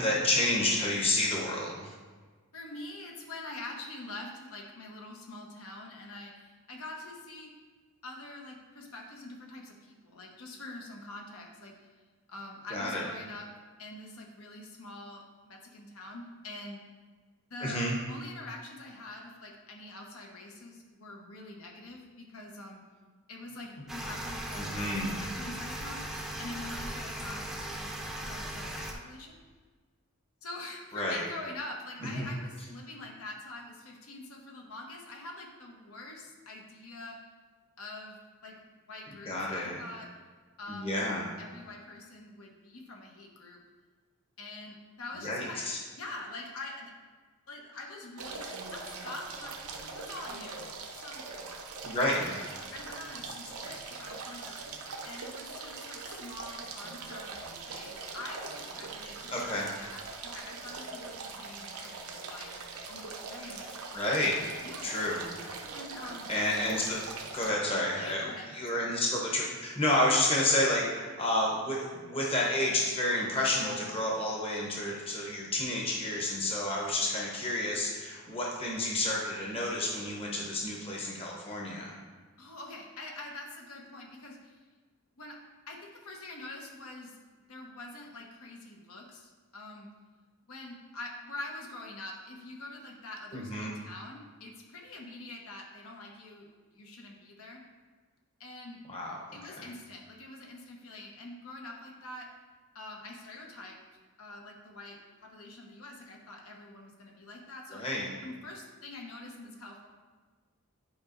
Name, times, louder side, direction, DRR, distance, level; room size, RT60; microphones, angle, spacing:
voice 1, 0.0-1.9 12.7-13.0 17.6-18.0 24.6-25.1 30.9-31.2 32.0-32.2 39.2-39.8 40.7-41.3 45.2-45.8 51.8-52.3 59.3-59.7 63.9-64.4 64.8-65.2 66.3-67.0 67.3-68.2 68.5-81.9 93.3-93.7 98.9-99.2 99.4-99.6 107.7-108.1, left 1 dB, 25° left, -3 dB, 0.9 m, -30 dB
voice 2, 2.5-7.5 8.0-11.9 12.3-13.5 13.8-16.8 17.5-17.8 18.1-22.8 23.3-26.0 26.4-28.0 28.3-29.4 30.4-37.2 37.8-38.6 38.9-40.1 40.6-41.0 41.4-43.6 44.4-46.9 47.5-49.6 49.9-50.6 50.9-51.2 52.1-52.3 52.7-54.5 55.0-57.4 57.7-61.9 62.2-62.6 62.9-63.8 64.6-64.9 65.7-66.3 67.9-68.9 82.4-84.6 85.2-85.4 85.7-87.2 87.5-89.9 90.5-97.6 98.4-98.8 99.3-102.3 102.7-103.8 104.2-107.8 108.2-109.9, left 2 dB, 70° left, 0 dB, 1.1 m, -45 dB
aquarium gurgle, 23.9-28.9, right 1 dB, ahead, 0.6 m, -38 dB
sound 1, 48.2-67.5, right 4 dB, 80° right, 0.7 m, -42 dB
10.5 x 5.1 x 2.6 m, 1.4 s
head